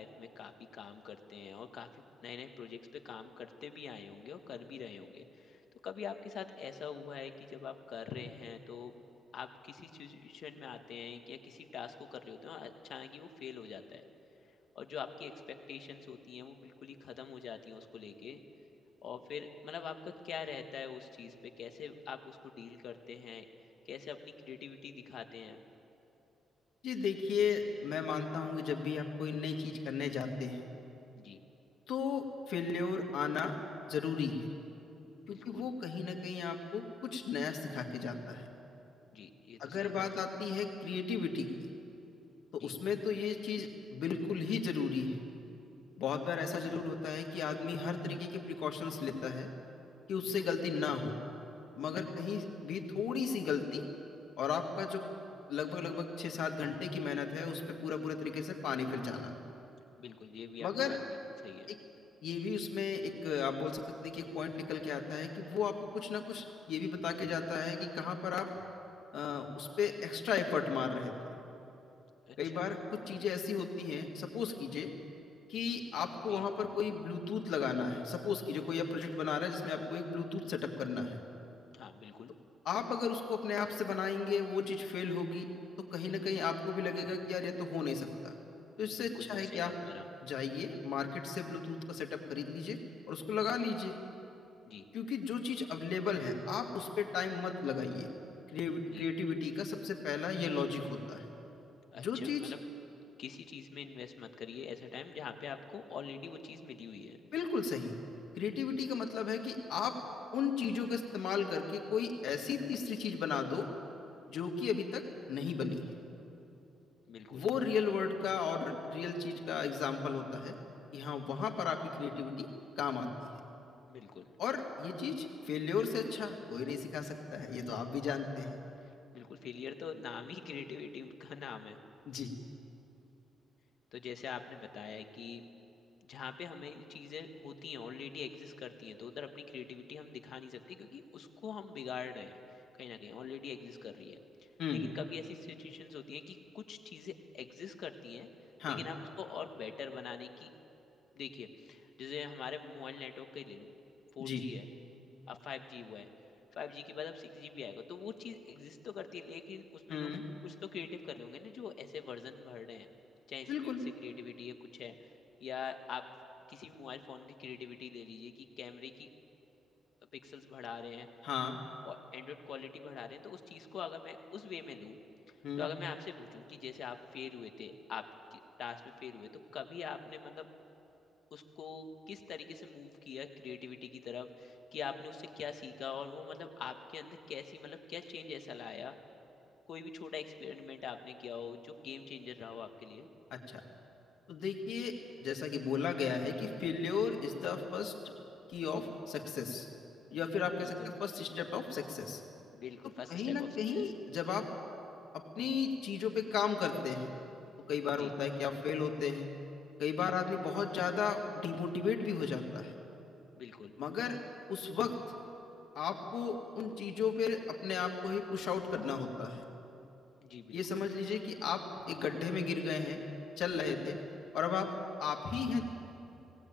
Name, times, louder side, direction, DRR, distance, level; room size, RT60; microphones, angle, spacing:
voice 1, 0.0-2.8 3.0-8.9 9.3-14.0 14.4-18.4 19.0-23.4 23.8-25.6 31.2-31.4 35.3-35.7 39.1-40.2 42.5-42.8 46.7-46.8 50.2-50.4 51.9-52.1 60.0-61.0 61.4-61.7 72.3-72.6 76.2-76.4 81.7-82.3 88.9-90.0 94.7-94.9 98.9-99.1 101.9-102.6 103.2-107.2 117.1-117.4 123.9-124.3 128.8-131.8 133.9-135.4 136.0-148.3 148.7-150.5 151.1-153.7 154.1-154.7 155.3-156.1 156.6-160.1 160.4-162.9 163.3-166.0 166.5-169.1 170.2-171.1 171.8-175.0 175.3-178.0 178.3-180.5 181.3-189.0 189.7-193.1 200.6-200.9 202.5-203.9 208.0-208.1 210.0-210.1 213.4-213.7 220.2-220.8, left 6 dB, 55° left, 6 dB, 1.4 m, -45 dB
voice 2, 26.8-30.7 31.9-33.6 33.9-34.5 35.3-38.5 39.6-41.7 42.5-45.2 46.0-49.5 50.1-51.2 51.8-53.8 54.4-55.0 55.5-59.4 60.6-61.0 62.2-68.5 69.1-71.1 72.4-74.9 75.5-81.2 82.7-85.5 85.9-88.3 88.8-89.9 90.2-92.8 93.1-93.9 94.9-98.1 98.5-101.3 101.9-102.5 107.3-107.9 108.4-110.0 110.3-113.7 114.3-116.0 117.3-120.5 120.9-122.5 122.8-123.4 124.4-128.6 132.1-132.3 144.6-144.8 148.6-148.8 154.2-154.4 159.9-160.2 163.5-163.8 171.2-171.6 175.4-175.7 193.3-193.6 194.3-194.9 195.2-197.9 198.5-199.7 200.1-202.2 203.1-204.5 205.1-207.1 207.7-209.3 209.8-212.7 213.8-214.2 214.5-215.0 215.8-219.4 220.5-223.0 223.4-224.0 224.3-224.7 225.0-225.6, left 6 dB, 70° left, 3 dB, 2.1 m, -35 dB
19.0 x 18.0 x 8.8 m, 2.9 s
cardioid pair, 175°, 0 cm